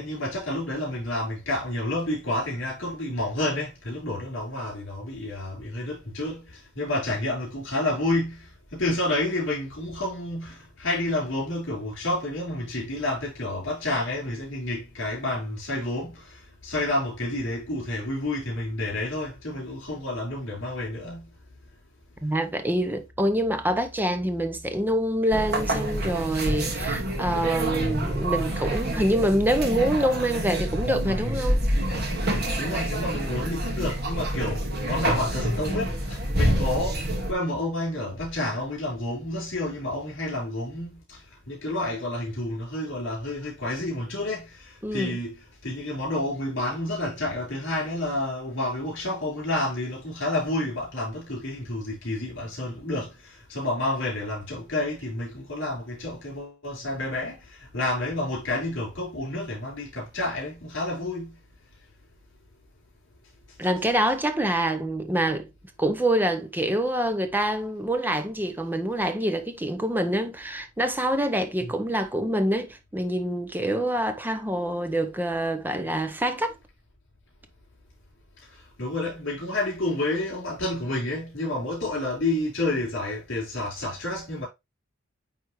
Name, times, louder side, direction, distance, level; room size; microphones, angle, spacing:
voice 1, 0.0-21.3 32.6-61.4 71.6-71.7 75.6-76.0 78.4-84.5, left 1 dB, 60° left, 4.3 m, -30 dB
voice 2, 22.2-31.6 44.8-45.2 63.6-65.5 65.8-76.6, right 1 dB, 10° right, 0.7 m, -26 dB
sound 1, 25.3-37.3, right 1 dB, 50° right, 1.7 m, -27 dB
9.3 x 3.5 x 3.0 m
head